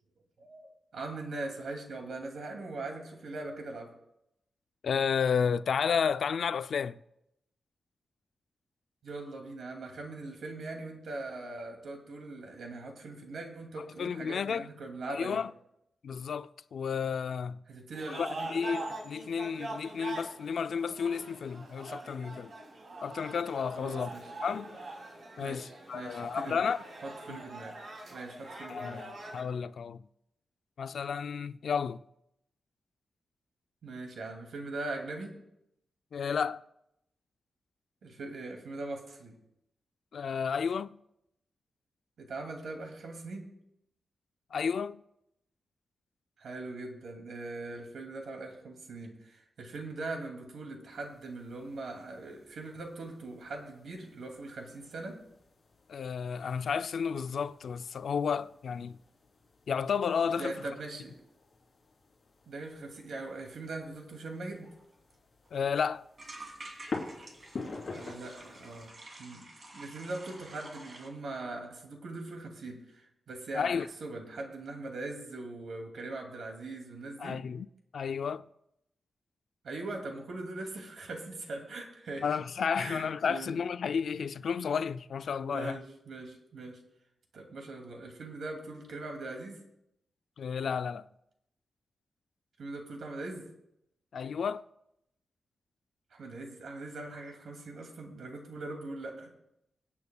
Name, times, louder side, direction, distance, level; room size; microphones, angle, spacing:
voice 1, 0.9-3.9 9.0-15.4 17.7-18.5 23.7-24.3 25.4-26.6 27.0-27.8 28.1-29.1 33.8-35.4 38.0-39.4 42.2-43.4 46.4-55.2 60.4-61.2 62.5-64.7 67.9-68.9 69.2-69.5 69.7-77.4 79.6-82.2 82.8-83.5 85.4-86.8 87.3-89.6 92.6-93.5 96.1-99.3, right 2 dB, 75° right, 2.3 m, -41 dB
voice 2, 4.8-7.0 14.0-14.7 15.1-15.5 16.0-17.6 18.1-22.5 23.0-24.1 24.4-24.7 25.4-26.8 27.3-27.4 28.7-30.0 30.8-32.0 36.1-36.6 40.1-41.0 44.5-45.0 55.9-59.0 59.7-60.7 65.5-66.0 73.5-73.9 77.2-77.7 77.9-78.4 82.2-85.8 90.4-91.1 94.1-94.6, left 6 dB, 65° left, 0.3 m, -32 dB
sound 1, 17.9-29.4, right 2 dB, 55° right, 2.8 m, -43 dB
sound 2, 50.9-68.9, left 4 dB, 45° left, 3.0 m, -48 dB
sound 3, 64.8-64.9 65.1-65.2 65.5-65.7 66.2-71.1, right 2 dB, 35° right, 2.3 m, -49 dB
25.0 x 8.5 x 2.3 m
wide cardioid pair, 150°, 0 cm